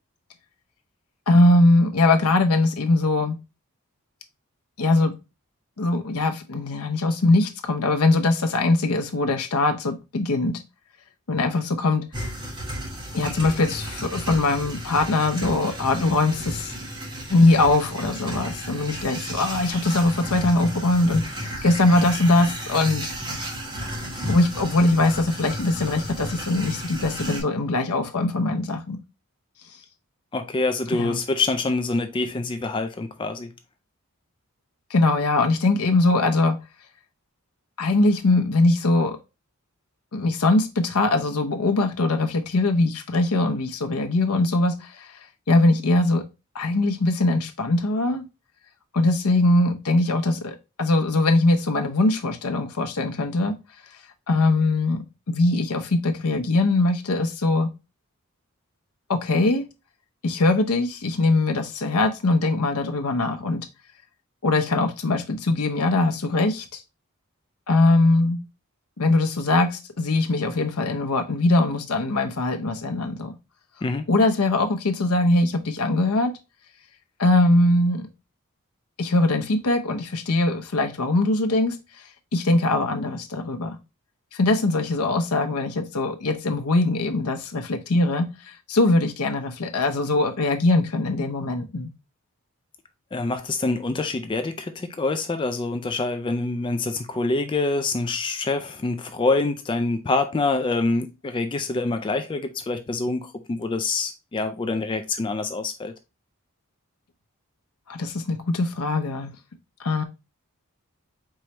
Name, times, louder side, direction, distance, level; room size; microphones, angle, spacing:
voice 1, 1.3-3.4 4.8-5.1 5.8-10.6 11.3-12.0 13.1-16.7 17.3-23.1 24.3-29.0 30.9-31.2 34.9-36.6 37.8-39.2 40.1-45.1 45.5-46.2 46.5-48.2 48.9-53.6 54.3-57.7 59.1-59.6 60.2-63.7 64.4-66.8 67.7-68.4 69.0-73.3 74.1-76.3 77.2-78.1 79.0-81.8 82.3-83.8 84.3-91.9 107.9-109.3 109.8-110.0, left 2 dB, 85° left, 0.7 m, -21 dB
sound 1, 12.1-27.4, right 1 dB, 20° right, 1.3 m, -33 dB
voice 2, 30.3-33.5 73.8-74.1 93.1-105.9, left 3 dB, 20° left, 0.3 m, -26 dB
4.7 x 3.2 x 2.9 m
head